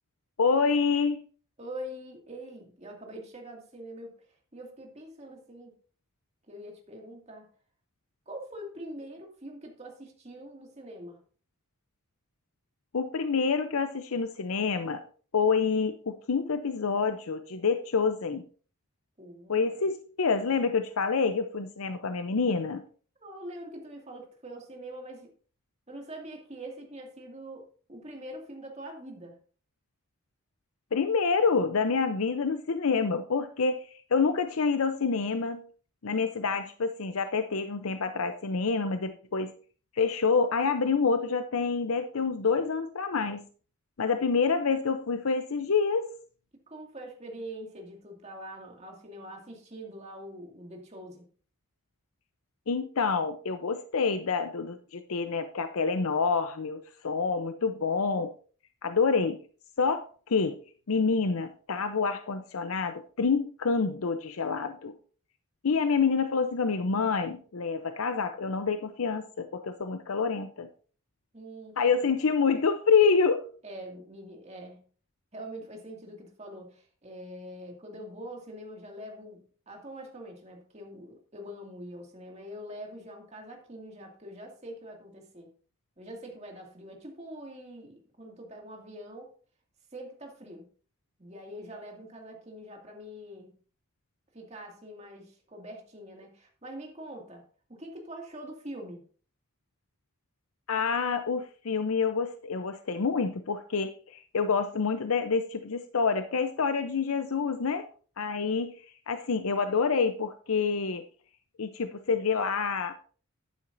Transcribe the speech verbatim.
Oi! Oi, ei, eu acabei de chegar do cinema eu- e eu fiquei pensando assim, que eu ia te perguntar, qual foi o primeiro filme que tu assistiu no cinema? O primeiro que eu assisti no cinema foi o quinto episódio de The Chosen. Foi Hum. esses dias, lembra que eu te falei que eu fui no cinema com a minha menina? Eu lembro que tu me falou que tu foi ao cinema, mas eu não sabia que esse tinha sido o primeiro filme da tua vida. Primeiro da minha vida no cinema, porque eu nunca tinha ido ao cinema na minha cidade, tipo assim, já até teve um tempo atrás cinema, mas depois fechou, aí abriu um outro, já tem, deve ter uns dois anos para mais. Mas a primeira vez que eu fui foi esses dias. E como foi a experiência de tu estar lá no- ao cinema assistindo lá o, o The Chosen? Então, eu gostei da- do- do- de ter, né? Porque a tela é enorme, o som muito bom. Adorei. Só que, menina, tava o ar-condicionado trincando de gelado. E a minha menina falou assim comigo: mãe, leva casaco. Eu não dei confiança, porque eu sou muito calorenta. Hum, Aí eu senti muito frio. é, meni- é, realmente faz sentido o que tu falou. É, quando eu vou ao cinema, eu já levo automaticamente, né? Porque eu, eu amo ir ao cinema, e eu levo já um casaquinho já, porque eu já sei o que vai acontecer. Eu já sei que vai dar frio. É tipo ir, quando tu pega um avião, sempre tá frio. E aí eu já levo um casaquinho já para me ficar assim mais cobertinha, né? Mas me conta, o que que tu achou do filme? Ah, o filme eu gostei, eu gostei muito, porque eu gosto muito de- desse tipo de história, porque é a história de Jesus, né? Aí, assim, eu adorei, porque, e tipo, você vê lá.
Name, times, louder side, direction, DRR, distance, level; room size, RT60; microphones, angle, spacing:
voice 1, 0.4-1.2 12.9-15.0 15.3-18.4 19.5-22.8 30.9-35.6 36.0-39.5 39.9-43.4 44.0-46.1 52.7-58.3 58.8-59.4 59.8-60.6 60.9-64.9 65.6-70.7 71.8-73.4 100.7-107.9 108.2-108.8 109.1-111.0 111.6-112.9, left 5 dB, 80° left, 9 dB, 0.6 m, -27 dB
voice 2, 1.6-4.1 4.5-5.7 6.5-7.5 8.3-11.2 19.2-19.8 23.2-25.3 25.9-29.3 46.7-51.3 71.3-72.1 73.6-74.8 75.3-85.5 86.0-89.3 89.9-90.7 91.2-93.5 94.3-97.4 97.7-99.0, right 1 dB, 30° right, 1 dB, 2.2 m, -44 dB
11.5 x 9.8 x 2.6 m, 0.41 s
head